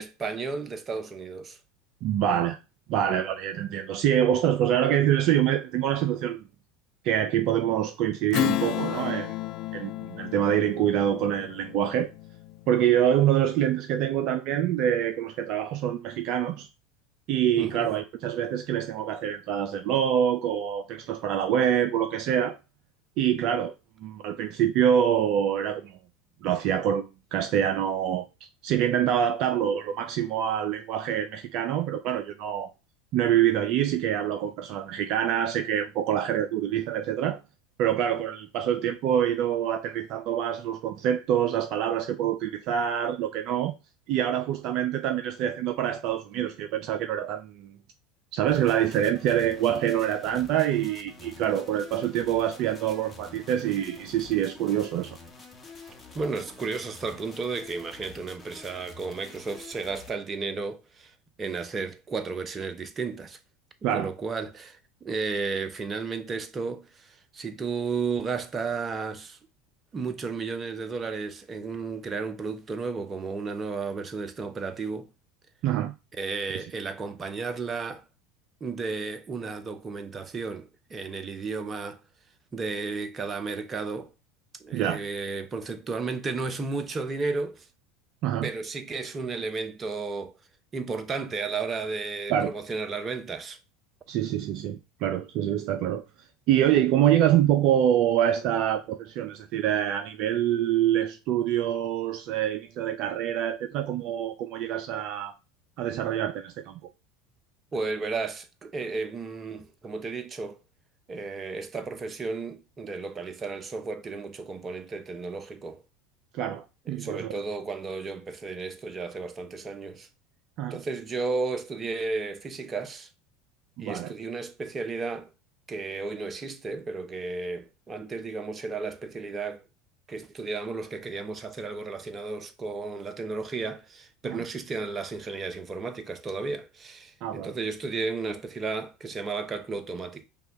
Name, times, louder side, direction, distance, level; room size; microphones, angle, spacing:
voice 1, 0.0-1.6 17.6-17.9 55.8-61.1 61.4-63.4 63.9-69.4 69.9-75.1 76.2-78.0 78.6-82.0 82.5-84.1 84.6-87.7 88.4-90.3 90.7-93.6 107.7-110.6 111.1-115.8 116.9-120.1 120.7-123.1 123.8-125.3 125.7-129.6 130.1-140.3, right 4 dB, 25° right, 0.8 m, -33 dB
voice 2, 2.0-2.6 2.9-6.4 7.0-9.4 9.7-12.1 12.7-16.7 17.3-22.6 23.2-23.7 24.0-26.0 26.4-28.3 28.6-32.7 33.1-37.4 37.8-43.7 44.1-47.8 48.3-55.2 63.8-64.1 75.6-75.9 76.5-76.6 84.7-85.0 88.2-88.5 92.3-92.5 94.1-96.0 96.5-105.3 105.8-106.8 116.3-117.4 120.6-120.8 123.8-124.1 134.2-134.5 137.2-137.5, right 10 dB, 55° right, 0.4 m, -25 dB
Strum, 8.3-13.2, left 14 dB, 50° left, 0.3 m, -32 dB
sound 1, 48.5-60.1, left 4 dB, 20° left, 1.1 m, -48 dB
5.4 x 2.4 x 3.9 m
hypercardioid pair, 80°, 0 cm